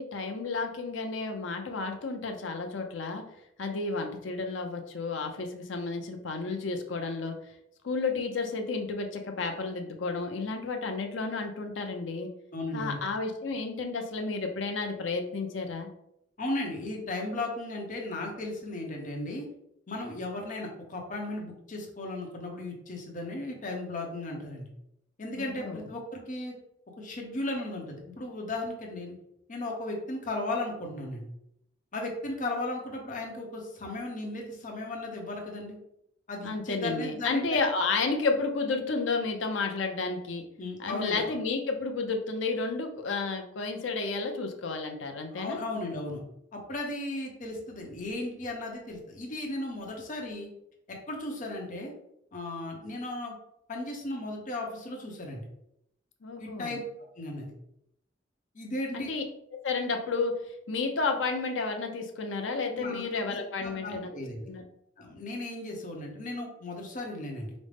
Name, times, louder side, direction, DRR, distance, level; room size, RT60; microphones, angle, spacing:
voice 1, 0.0-3.2 3.6-7.3 7.8-12.3 12.7-15.9 25.4-25.8 36.4-40.4 40.8-45.6 56.2-56.8 58.9-59.2 59.5-64.1 64.5-64.6, left 4 dB, 85° left, 4 dB, 0.6 m, -31 dB
voice 2, 12.5-13.0 16.4-19.5 19.9-24.7 25.2-26.5 27.0-29.2 29.5-31.3 31.9-35.8 36.3-37.6 40.6-41.2 45.3-46.2 46.5-50.5 51.1-51.9 52.3-53.3 53.7-55.5 56.4-56.8 57.2-57.5 58.5-59.1 62.7-63.0 63.6-64.5 65.0-67.5, left 2 dB, 45° left, 0 dB, 0.9 m, -36 dB
5.1 x 2.1 x 3.4 m, 0.77 s
head